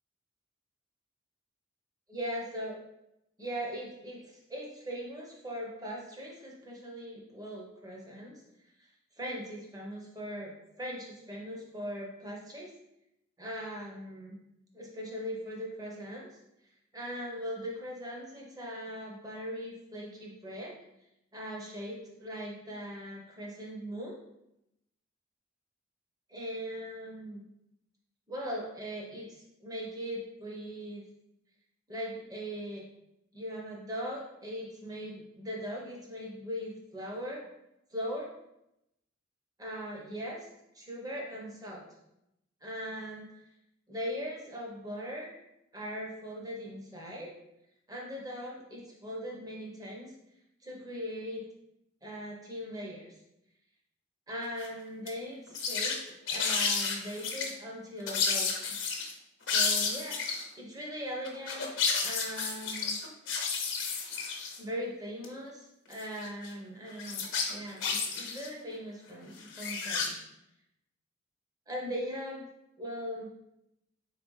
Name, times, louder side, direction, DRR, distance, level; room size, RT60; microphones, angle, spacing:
voice 1, 2.1-2.8 3.4-8.4 9.2-12.7 13.4-14.4 14.7-16.3 16.9-20.7 21.3-24.2 26.3-27.4 28.3-31.0 31.9-32.8 33.3-37.4 37.9-38.3 39.6-40.5 40.7-41.8 42.6-43.2 43.9-45.3 45.7-47.3 47.9-50.1 50.6-51.4 52.0-53.2 54.3-58.8 59.5-60.2 60.6-63.0 63.3-63.4 64.6-70.2 71.7-72.5 72.8-73.4, equal, 20° right, -2 dB, 0.9 m, -40 dB
sound 1, 54.4-54.7 55.1-55.2 55.5-56.0 56.3-57.5 58.1-59.1 59.5-60.4 61.2-64.6 65.2-65.3 65.9-66.5 67.0-68.5 69.4-70.1, left 5 dB, 70° left, 0.9 m, -31 dB
4.2 x 3.9 x 3.2 m, 0.84 s
head